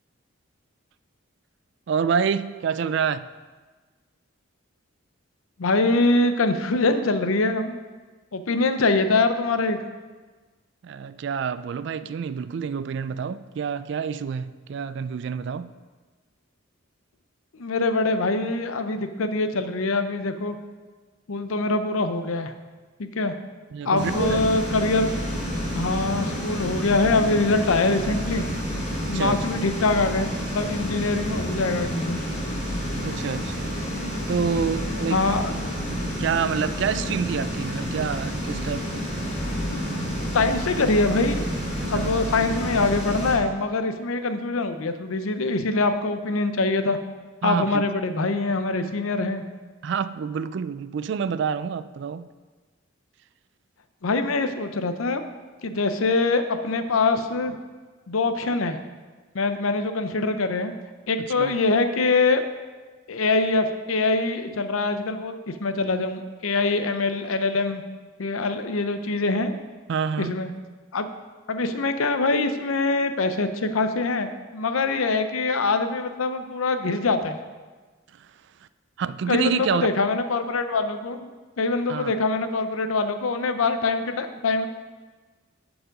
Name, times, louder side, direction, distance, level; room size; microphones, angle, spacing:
voice 1, 1.9-3.3 10.8-15.7 23.7-24.5 29.1-29.5 33.0-33.7 34.3-35.2 36.2-39.3 41.8-42.4 47.4-47.9 49.8-52.3 61.2-61.5 69.9-70.4 78.2-78.3 79.0-79.9 81.9-82.1, right 6 dB, 55° right, 0.3 m, -28 dB
voice 2, 5.6-7.8 8.3-9.8 17.6-20.6 21.3-22.5 23.0-23.3 23.8-25.1 25.7-28.4 29.1-32.2 35.1-35.6 40.3-41.4 41.9-47.0 47.4-49.4 54.0-55.2 55.6-57.6 58.1-58.8 59.3-60.7 61.1-62.4 63.1-67.8 68.2-69.5 70.2-70.5 70.9-71.1 71.5-77.4 79.3-81.3 81.6-84.7, left 3 dB, 85° left, 0.6 m, -24 dB
sound 1, 23.9-43.3, equal, 45° left, 2.8 m, -29 dB
10.0 x 4.9 x 5.2 m
head